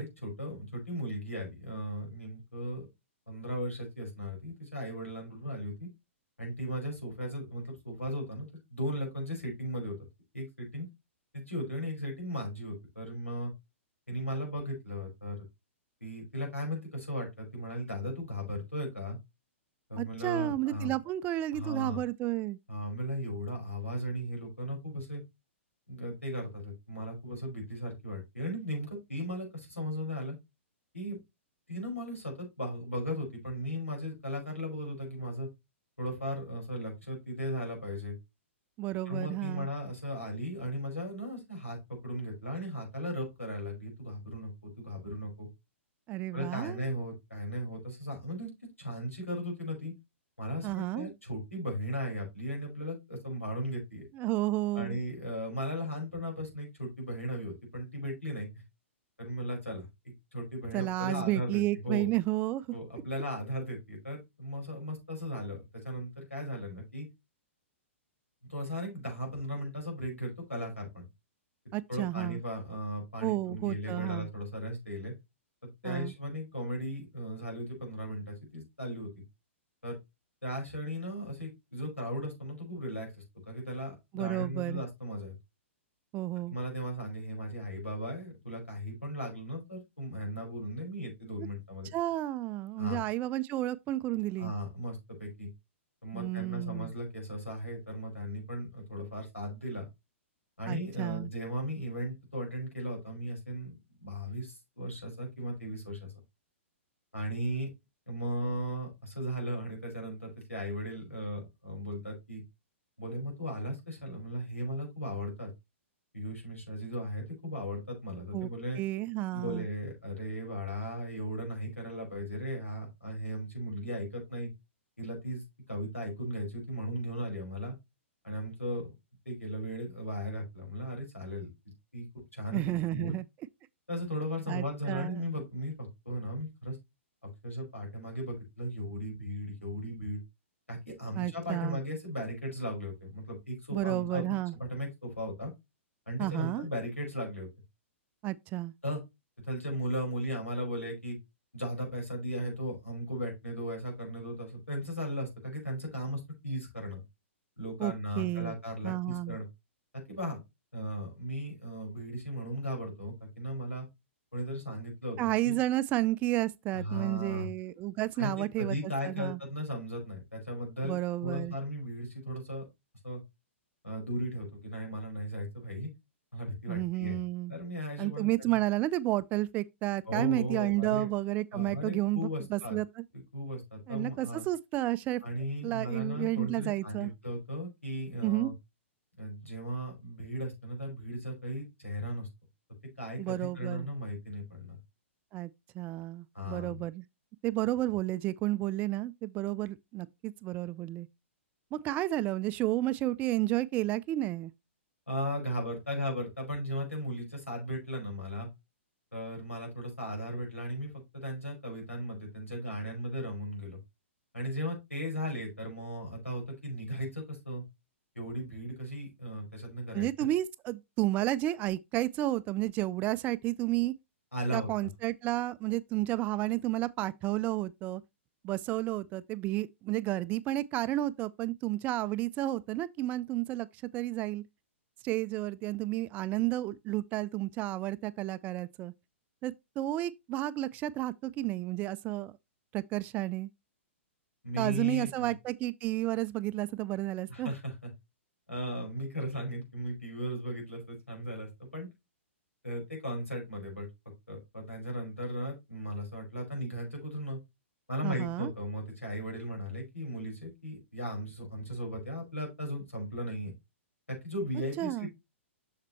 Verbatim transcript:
एक छोटं छोटी मुलगी आली. अ, नेमकं पंधरा वर्षाची असणार ती. तिच्या आई-वडिलांबरोबर आली होती आणि ती माझ्या सोफ्याचा मतलब सोफा जो होता ना, तो दोन लोकांच्या सिटिंगमध्ये होता. एक सिटिंग तिची होती आणि एक सिटिंग माझी होती. तर मग तिने मला बघितलं, तर ती तिला काय माहिती कसं वाटलं. ती म्हणाली, "दादा तू घाबरतोय का?" तर मला अच्छा! म्हणजे हां, तिला पण कळलं की तू हां, घाबरतोय. हां. मला एवढा आवाज आणि हे लोकं ना खूप असे ग ते करतात आहेत. मला खूप असं भीतीसारखी वाटते आणि नेमकं ते मला कसं समजमध्ये आलं, की ती ना मला सतत बा बघत होती. पण मी माझे कलाकारला बघत होता, की माझं थोडंफार असं लक्ष तिथे झालं पाहिजे. तर बरोबर. मग ती हां. मला असं आली आणि माझा ना असा हात पकडून घेतला आणि हाताला रब करायला लागली. "तू घाबरू नको, तू घाबरू नको. अरे तुला काय वाह! नाही होत, काय नाही होत." असं सांग म्हणजे इतकी छानशी करत होती ना ती. मला हां, असं वाटलं हां. यार छोटी बहीण आहे आपली आणि आपल्याला सांभाळून घेतीये. हो, हो. आणि अ, मला लहानपणापासून एक छोटी बहीण हवी होती, पण ती भेटली नाही. तर मला चला एक छोटी बहीण चला आपल्याला आज आधार भेटली देते. एक हो, बहीण. हो. हो. आपल्याला आधार देते. तर मग असं मस्त असं झालं. त्याच्यानंतर काय झालं ना, की तो असा एक दहा पंधरा मिनिटाचा ब्रेक घेतो कलाकार पण. थोडं अच्छा. हां. पाणी पा अ, हो, पाणी पिऊन घेले, होतं. गळाला हां. थोडासा रेस्ट देले. तर त्या हां. हिशोबाने कॉमेडी अ, झाली होती पंधरा मिनिटाची ती चालली होती. तर त्या क्षणी ना असे जो क्राउड असतो ना, तो खूप रिलॅक्स असतो. कारण की त्याला गाण्यांमध्ये बरोबर. जास्त मजा येते. हो, तर ती हो. मला तेव्हा सांगे, "हे माझे आई-बाबा आहे. तुला काही पण लागलं ना, तर तू ह्यांना बोलून दे, मी येते दोन मिनिटामध्ये." अच्छा! म्हणजे हां. आई-बाबांची ओळख पण करून दिली. हां, मस्तपैकी. तर मग त्यांना हम्म. समजलं, की असं-असं आहे. तर मग त्यांनी पण थोडंफार साथ दिला. आणि अ, अच्छा. जेव्हा मी इव्हेंट तो अटेंड केला होता, मी असेन बावीस वर्षाचा किंवा तेवीस वर्षाचा. आणि मग असं झालं आणि त्याच्यानंतर त्याचे आई-वडील अ, अ, बोलतात, की बोले, "मग तू आलास कशाला?" म्हणलं, "हे मला खूप आवडतात. पियुष मिश्राजी जो आहे, ते खूप आवडतात मला." तर ते बोलले ओके. बोले, हां. "अरे बाळा, एवढं नाही करायला पाहिजे रे. हां, हे आमची मुलगी ऐकत नाही. तिला ती कविता ऐकून घ्यायची होती म्हणून घेऊन आली आम्हाला आणि आमचं ते केलं, वेळ वाया घातला." म्हणलं, "अरे चालेल, ती खूप छान आहे तुझी मूड." तर असं थोडाफार संवाद झाला आणि अच्छा. मी बघ मी बघतोय ना, मी खरंच अक्षरशः पाठीमागे बघितलं, एवढी भीड, एवढी भीड. का की आमच्या अच्छा. पाठीमागे असे बॅरिकेड्स लावले होते. मतलब एक सोफा आमचा, बरोबर. हां. आमच्या पाठीमागे एक सोफा होता आणि हां, त्याच्यानंतर हां. बॅरिकेड्स लागले होते. अच्छा. तर तिथलचे मुलं-मुली आम्हाला बोलले, की "ज्यादा पैसा दिया है, तो हमको बैठने दो, ऐसा करने दो." तसं त्यांचं चाललं असतं. का की त्यांचं काम असतं टीज करणं. लोकांना, ओके. कलाकारला हां, टीज हां. करणं. का की पहा अ, मी अ, भीडशी म्हणून घाबरतो, का की ना मला कोणीतरी सांगितलं होतं, काही की जण सनकी असतात, हां. म्हणजे उगाच आणि ते नावं कधी ठेवत काय असतात. हां. करतात ना समजत नाही. त्याच्याबद्दल बरोबर. थोडंफार मी भीडशी थोडंसं असं अ, दुरी ठेवतो, की नाही मला नाही जायचं भाई. मला भीती हं, वाटतीये. हं. तर मी ह्या आणि हिशोबाने तुम्हीच त्यांना म्हणाला ना, ते बॉटल फेकतात. हो, काय माहिती हो. अंड अरे वगैरे अ, टोमॅटो अरे घेऊन ब खूप असतात. बसलं तर? ते खूप असतात. तर त्यांना कसं अ, सुचतं अशा आणि ला मला ना इव्हेंटला कोणीतरी जायचं? सांगितलं होतं, की अ, हं, हं. अ, जेव्हा भीड असते ना, त्या भीडचा काही चेहरा नसतो. तर ते काय कधी करणार बरोबर. ना माहिती नाही पडणार. अच्छा. हां. बरोबर. ते बरोबर बोलले. जे कोण बोलले ना, ते बरोबर नक्कीच बरोबर बोलले. मग काय झालं म्हणजे शो मग शेवटी एन्जॉय केला की नाही? अ, घाबरता-घाबरता पण जेव्हा त्या मुलीचा साथ भेटला ना मला, तर मला थोडासा आधार भेटला आणि मी फक्त त्यांच्या कवितांमध्ये, त्यांच्या गाण्यांमध्ये रमून गेलो. आणि जेव्हा ते झाले, तर मग आता होतं की निघायचं कसं? एवढी भीड कशी अ, त्याच्यातनं म्हणजे करायची? तुम्ही अ, तुम्हाला जे ऐकायचं होतं, म्हणजे जेवढ्यासाठी तुम्ही आला त्या होता. कॉन्सर्टला म्हणजे तुमच्या भावाने तुम्हाला पाठवलं होतं, बसवलं होतं, ते भी म्हणजे गर्दी पण एक कारण होतं, पण तुमच्या आवडीचं होतं ना, किमान तुमचं लक्ष तरी जाईल स्टेजवरती आणि तुम्ही आनंद उ लुटाल तुमच्या आवडत्या कलाकाराचं. तर तो एक भाग लक्षात राहतो की नाही म्हणजे असं प्रकर्षाने? का अजूनही मी असं वाटतं की टीव्हीवरच बघितलं असतं तर बरं झालं असतं? अ, मी खरं सांगेन की मी टीव्हीवरच बघितलं असतं छान झालं असतं. पण अ, ते कॉन्सर्टमध्ये बट फक्त. पण त्याच्यानंतर ना मला असं वाटलं आता निघायचं कुठून मग? मला हां, माहीत हां. नव्हतं. मग तिचे आई-वडील म्हणाले की मुलीचे की "या आमच्या आमच्यासोबत या. आपलं आता अजून संपलं नाहीये." का की जो व्ही-आय-पी अच्छा. सीट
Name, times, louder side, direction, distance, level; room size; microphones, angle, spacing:
voice 1, 0.0-2.9 3.3-5.9 6.4-9.9 10.3-10.9 11.3-13.5 14.1-15.4 16.0-19.2 19.9-20.9 21.5-22.0 22.7-25.2 25.9-30.4 30.9-31.2 31.7-35.5 36.0-38.2 39.0-45.5 46.3-48.5 48.8-49.9 50.4-54.0 54.7-58.5 59.2-62.1 62.7-67.1 68.4-71.1 71.9-75.1 75.6-79.1 79.8-80.0 80.4-85.4 86.5-91.9 92.8-93.0 94.4-95.5 96.0-99.9 100.6-106.1 107.1-107.7 108.1-112.4 113.0-115.5 116.1-118.8 119.3-124.5 125.0-127.7 128.2-128.9 129.2-131.5 131.9-133.2 133.9-136.8 137.2-140.2 140.7-144.2 144.5-145.5 146.1-147.5 148.8-149.0 149.4-151.2 151.5-157.0 157.6-159.4 159.9-160.4 160.7-163.9 164.3-165.2 165.4-165.6 166.7-167.5 168.1-172.7 173.0-173.2 173.8-175.9 176.3-177.2 177.5-178.6 180.1-181.1 181.5-182.8 183.3-184.4 185.2-188.5 189.2-192.3 193.0-194.8 196.3-196.8 205.1-208.5 209.1-213.8 214.3-217.6 218.1-220.3 224.3-224.9 244.4-245.3 247.3-247.9 248.5-251.9 252.6-253.9 254.3-257.4 257.9-263.5 264.1-265.1, equal, 90° left, 5.0 m, -36 dB
voice 2, 20.0-22.6 38.8-39.7 46.1-46.8 50.6-51.1 54.1-55.0 60.7-62.7 71.7-72.4 73.2-74.3 75.8-76.1 84.1-84.8 86.1-86.6 91.4-91.5 91.9-94.5 96.1-96.9 100.7-101.3 118.3-118.5 118.7-119.7 132.5-133.2 134.5-135.2 141.1-141.8 143.7-144.5 146.2-146.7 148.2-148.7 157.8-158.5 158.8-159.4 165.2-168.8 169.0-169.4 170.8-171.6 176.7-177.5 178.0-182.9 183.9-185.2 185.6-187.1 188.2-188.5 193.2-193.9 195.3-197.0 197.4-201.1 201.7-204.5 219.9-223.9 224.5-228.0 228.4-233.7 233.9-234.4 235.0-238.9 239.4-242.3 242.7-243.5 244.6-247.5 258.0-258.5 264.8-265.1, right 16 dB, 25° right, 0.4 m, -31 dB
7.3 x 6.6 x 3.1 m
figure-of-eight pair, 115°, 7 cm